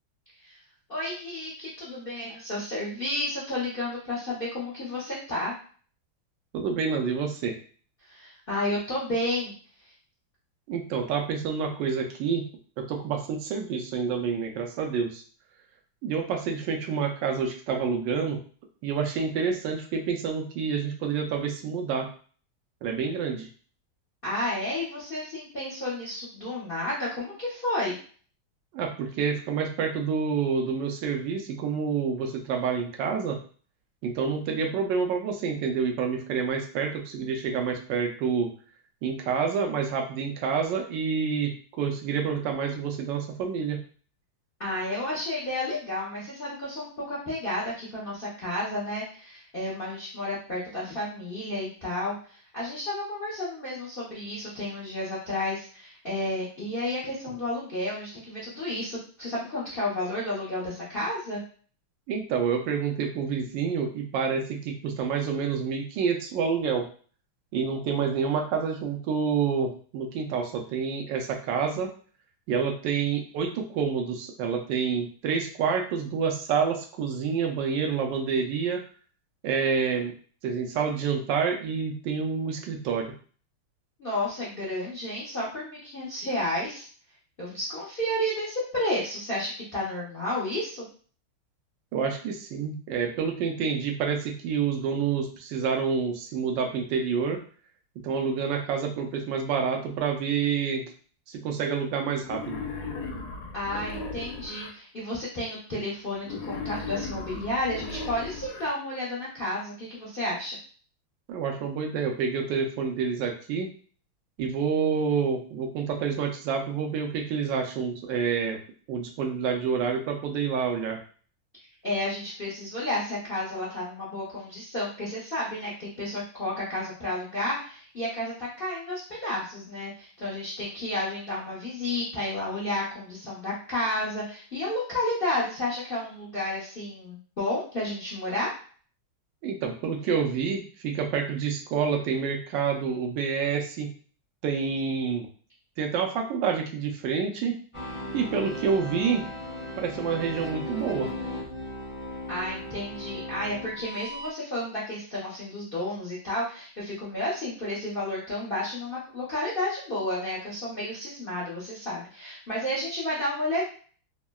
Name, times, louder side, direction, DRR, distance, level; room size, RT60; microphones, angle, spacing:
voice 1, 0.9-5.5 8.1-9.5 24.2-27.9 44.6-61.4 84.0-86.9 87.4-90.8 103.5-110.6 121.8-138.5 152.3-163.6, left 1 dB, 60° left, -8 dB, 0.5 m, -31 dB
voice 2, 6.5-7.5 10.7-12.4 12.8-15.2 16.0-18.4 18.8-22.1 22.8-23.5 28.7-33.4 34.0-38.5 39.0-43.8 62.1-66.9 67.5-71.9 72.5-78.8 79.4-80.1 80.4-83.1 91.9-97.4 98.0-100.9 101.3-102.6 111.3-113.7 114.4-118.6 118.9-121.0 139.4-143.9 144.4-145.3 145.8-147.5 148.1-149.2 149.8-151.1, right 6 dB, 75° right, 2 dB, 1.1 m, -28 dB
Wild animals, 102.2-104.7 106.2-108.7, left 3 dB, 80° left, 1.5 m, -36 dB
sound 1, 147.7-154.3, equal, 5° left, 0.8 m, -37 dB
3.7 x 2.1 x 2.2 m, 0.42 s
omnidirectional pair, 2.4 m